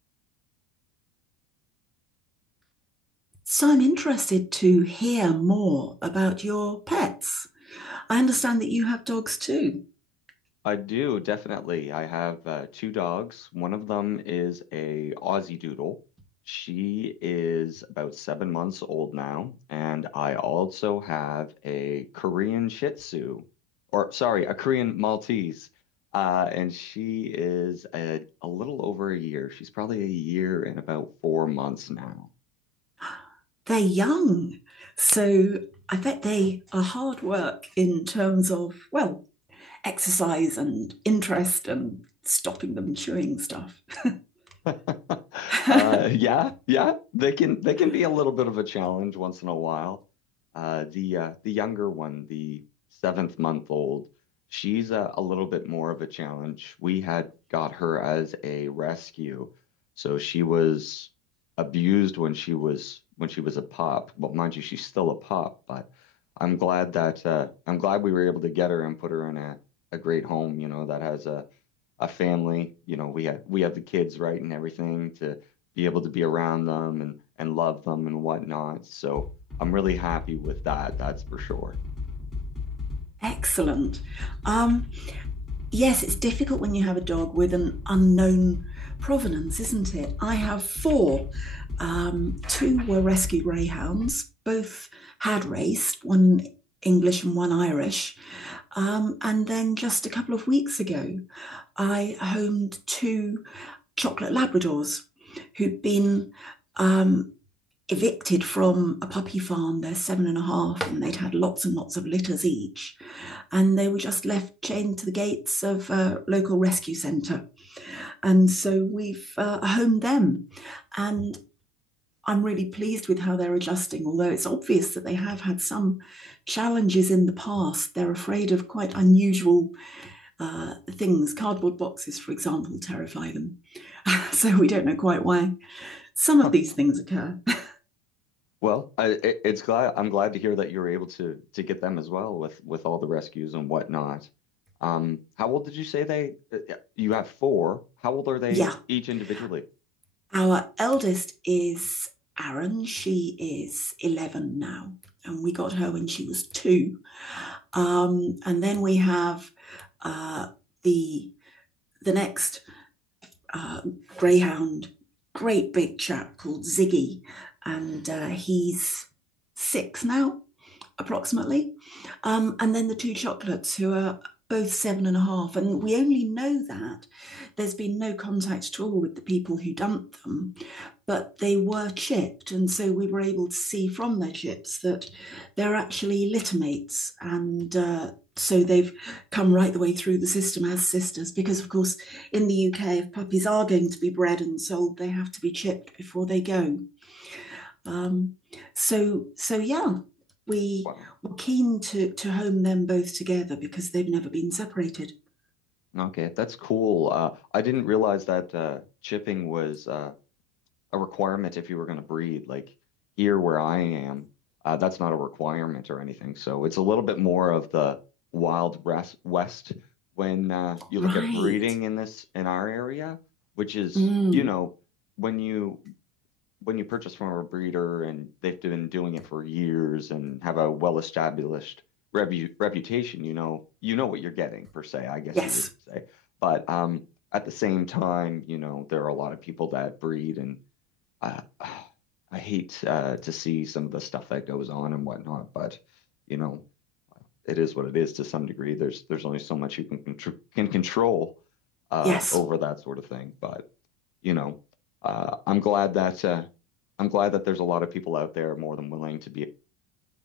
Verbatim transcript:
So I'm interested to hear more about your pets. I understand that you have dogs too. I do, definitely. I have uh, two dogs. One of them is a Aussie Doodle. She is about seven months old now, and I also have a Korean Shih Tzu, or sorry, a Korean Maltese. Uh, and she is a, a little over a year. She's probably a year and about four months now. They're young. So I bet they are hard work in terms of, well, exercise and interest and stopping them chewing stuff. Uh, yeah, yeah, they can they can be a little bit of a challenge once in a while. Uh, the uh, the younger one, the seventh month old, she's a, a little bit more of a challenge. We had got her as a rescue, so she was abused when she was when she was a pup. Well, mind you, she's still a pup, but I'm glad that uh, I'm glad we were able to get her and put her in a, a great home, you know, that has a a family. You know, we had we have the kids, right, and everything to be able to be around them and and love them and whatnot. So I'm really happy with that. That's for sure. Excellent. Um, yes, it's difficult when you have a dog with an unknown provenance, isn't it? I have four. Um, two were rescue greyhounds. Both had raced, one English and one Irish. Um, and then just a couple of weeks ago, I homed two chocolate Labradors who'd been um, evicted from a puppy farm. They're seven and a half, and they'd had lots and lots of litters each. And they were just left chained to the gates of a local rescue centre. And so we've uh, homed them. And I'm really pleased with how they're adjusting, although it's obvious that they have had some challenges in the past. They're afraid of quite unusual uh, things. Cardboard boxes, for example, terrify them. So we don't know quite why some of these things occur. Well, I, it's glad I'm glad to hear that you're able to to get them as well with with all the rescues and whatnot. Um, how old did you say they? You have four. How old are they yeah. each individually? Our eldest is Aaron. She is eleven now, and we got her when she was two. Um, and then we have uh, the the next uh, greyhound, great big chap called Ziggy, and uh, he's six now, approximately. Um, and then the two chocolates, who are both seven and a half, and we only know that there's been no contact at all with the people who dumped them, but they were chipped, and so we were able to see from their chips that they're actually littermates, and uh, so they've come right the way through the system as sisters, because of course in the U K, if puppies are going to be bred and sold, they have to be chipped before they go. Um, so so yeah. We were keen to, to home them both together because they've never been separated. Okay, that's cool. Uh, I didn't realize that uh, chipping was uh, a requirement if you were going to breed. Like here where I am, uh, that's not a requirement or anything. So it's a little bit more of the Wild West when uh, you look right. at breeding in this in our area, which is, mm. you know, when you... when you purchase from a breeder and they've been doing it for years and have a well-established repu- reputation, you know, you know what you're getting per se, I guess yes. you would say. But um, at the same time, you know, there are a lot of people that breed, and uh, I hate uh, to see some of the stuff that goes on and whatnot. But you know, it is what it is to some degree. There's there's only so much you can contr- can control uh, yes. over that sort of thing. But you know. Uh, I'm glad that uh, I'm glad that there's a lot of people out there more than willing to be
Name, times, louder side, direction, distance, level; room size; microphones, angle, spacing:
voice 1, 3.5-9.8 33.0-33.3 33.7-39.2 39.6-42.0 42.3-44.2 45.5-46.0 83.2-85.2 85.7-96.5 96.8-105.0 105.3-107.3 107.9-121.4 122.2-137.7 148.5-148.8 149.3-149.5 150.3-152.1 152.4-154.9 155.2-160.5 160.8-161.2 162.0-162.8 163.5-164.9 165.3-169.0 169.6-170.4 171.0-174.1 174.5-196.8 197.1-200.0 200.5-205.1 221.0-221.6 223.9-224.5 235.3-235.7 252.0-252.4, right 1 dB, 5° right, 1.0 m, -25 dB
voice 2, 10.6-16.0 16.5-23.4 23.9-25.7 26.1-32.3 44.6-50.0 50.5-52.6 53.0-54.0 54.5-59.5 60.0-61.1 61.6-65.8 66.4-69.6 69.9-71.4 72.0-75.4 75.8-79.2 79.6-81.7 138.6-144.2 144.8-149.6 205.9-210.1 210.9-212.6 213.2-214.3 214.6-218.0 218.3-219.7 220.2-223.2 223.6-224.7 225.2-225.9 226.6-231.7 232.1-235.6 235.9-236.0 236.4-237.0 237.3-240.6 241.2-241.9 242.3-245.8 246.3-246.6 247.5-251.3 251.9-253.6 254.2-254.5 255.0-256.5 257.0-259.4, left 11 dB, 65° left, 0.6 m, -27 dB
sound 1, 79.2-94.1, left 4 dB, 20° left, 1.9 m, -33 dB
7.2 x 3.8 x 4.2 m
supercardioid pair, 135°, 0 cm